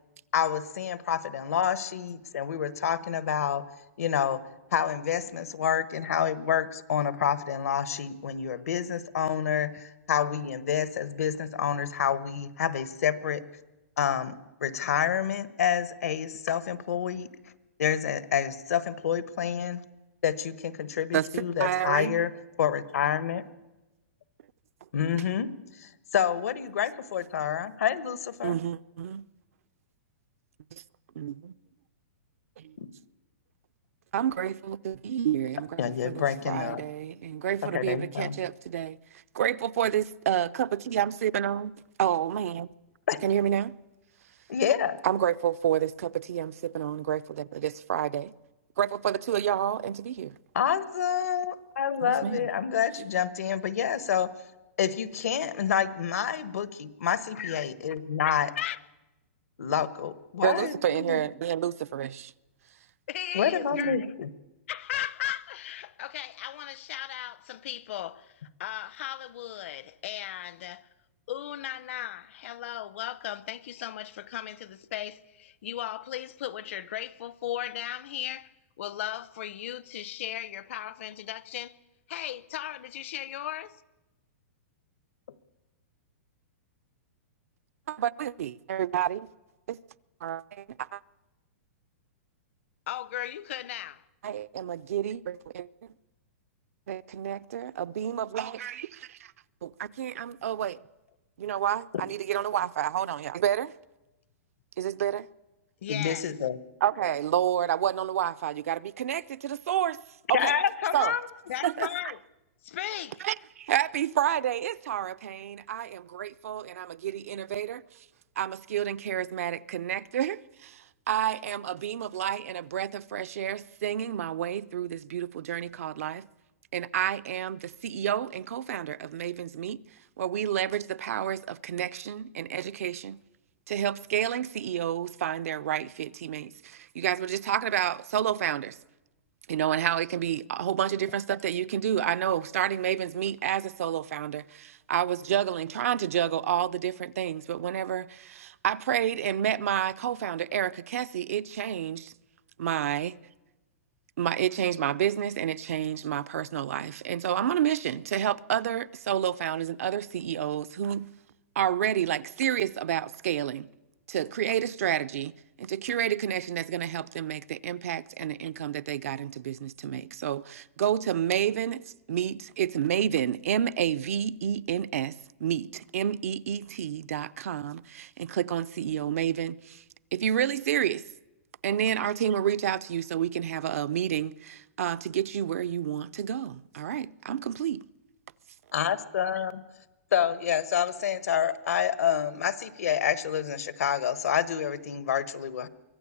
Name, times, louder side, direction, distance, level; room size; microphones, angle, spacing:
voice 1, 0.3-3.6 4.0-4.4 4.7-13.4 14.0-17.3 17.8-19.8 20.2-22.3 22.6-23.4 24.9-25.5 25.8-28.6 32.8-32.9 35.8-36.8 37.6-38.4 43.1-43.2 44.5-45.0 50.5-54.3 54.8-58.5 59.6-61.2 63.3-64.3 105.9-106.6 110.3-111.2 188.7-189.6 190.1-195.7, left 8 dB, 85° left, 1.3 m, -28 dB
voice 2, 21.6-22.2 28.4-29.2 30.7-30.8 31.2-31.5 32.6-32.8 34.1-39.0 39.3-41.7 42.0-42.7 43.2-43.7 45.0-48.3 48.8-50.3 52.0-52.4 60.4-62.3 63.7-63.8 87.9-89.3 89.7-89.8 90.2-91.0 94.2-95.7 96.9-99.3 99.6-100.8 101.4-103.7 104.8-105.3 106.8-110.0 110.3-110.5 110.9-111.1 111.6-111.9 113.2-117.8 118.4-126.3 126.7-129.8 130.2-133.2 133.7-138.8 139.5-152.1 152.6-153.2 154.2-161.1 161.6-163.7 164.1-179.8 180.1-181.0 181.6-187.8, right 10 dB, 70° right, 0.6 m, -29 dB
voice 3, 57.3-57.7 57.9-58.8 63.1-64.1 64.7-70.9 71.3-78.5 78.8-81.7 82.1-83.8 92.9-94.0 105.8-106.2 111.5-112.2 112.6-113.3, left 12 dB, 60° left, 0.8 m, -36 dB
24.0 x 16.0 x 8.6 m
hypercardioid pair, 155°, 8 cm